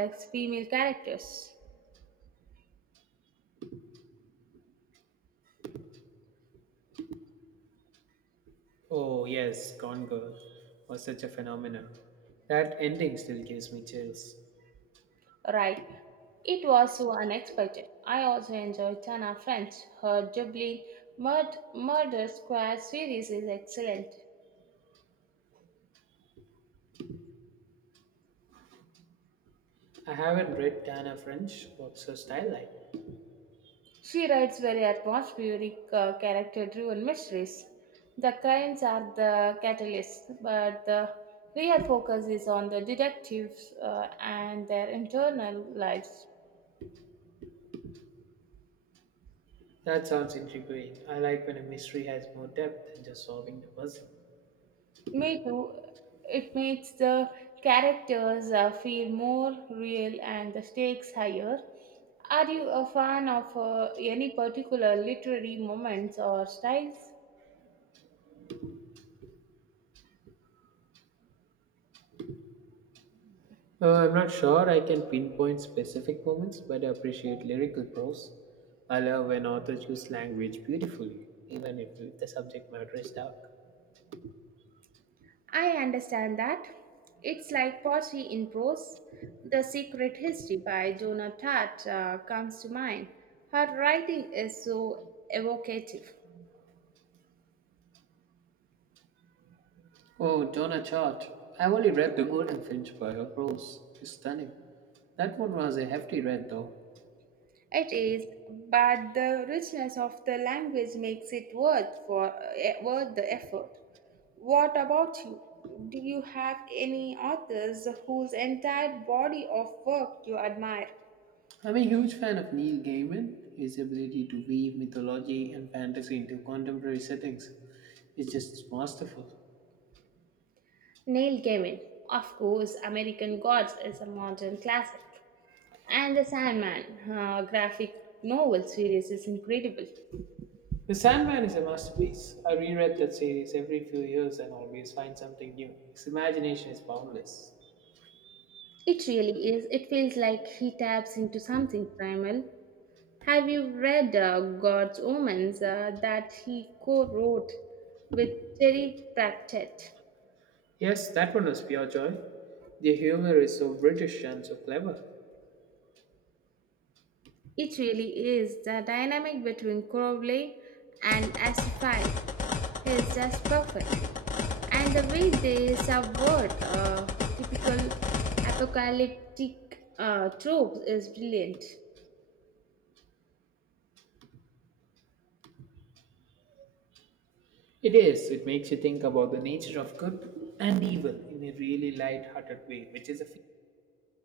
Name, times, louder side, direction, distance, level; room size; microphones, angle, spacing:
voice 1, 0.0-1.5 15.4-15.8 16.4-20.8 21.2-24.1 34.0-37.7 38.2-41.2 41.6-46.0 55.1-55.8 56.2-61.7 62.2-66.9 77.3-77.4 85.5-86.7 87.2-88.9 89.5-93.1 93.5-95.0 95.3-96.1 107.7-113.7 114.4-115.4 115.7-120.9 131.1-131.8 132.1-135.0 135.9-137.9 138.2-140.2 142.0-142.1 148.9-152.5 153.2-157.5 158.1-158.3 158.6-159.9 167.6-170.5 171.0-172.2 172.8-173.9 174.7-177.9 178.4-179.5 180.0-181.8, right 8 dB, 45° right, 0.7 m, -29 dB
voice 2, 8.9-10.5 10.9-11.9 12.5-14.3 27.0-27.2 28.5-28.6 29.9-32.7 33.1-33.2 46.8-46.9 47.4-47.5 47.8-47.9 49.9-54.1 55.1-55.2 67.5-67.6 68.4-68.7 69.3-69.4 72.2-72.4 73.8-78.3 78.9-81.2 81.5-83.3 89.2-89.3 96.3-96.4 100.2-104.5 105.2-106.7 121.6-127.5 127.8-129.3 133.3-133.4 140.9-147.5 148.0-148.9 151.5-151.6 158.1-158.2 160.8-162.2 162.8-165.0 187.8-193.4, right 9 dB, 80° right, 1.0 m, -31 dB
sound 1, 171.1-178.6, left 4 dB, 40° left, 1.4 m, -31 dB
28.0 x 16.0 x 8.4 m
cardioid pair, 90°, 20 cm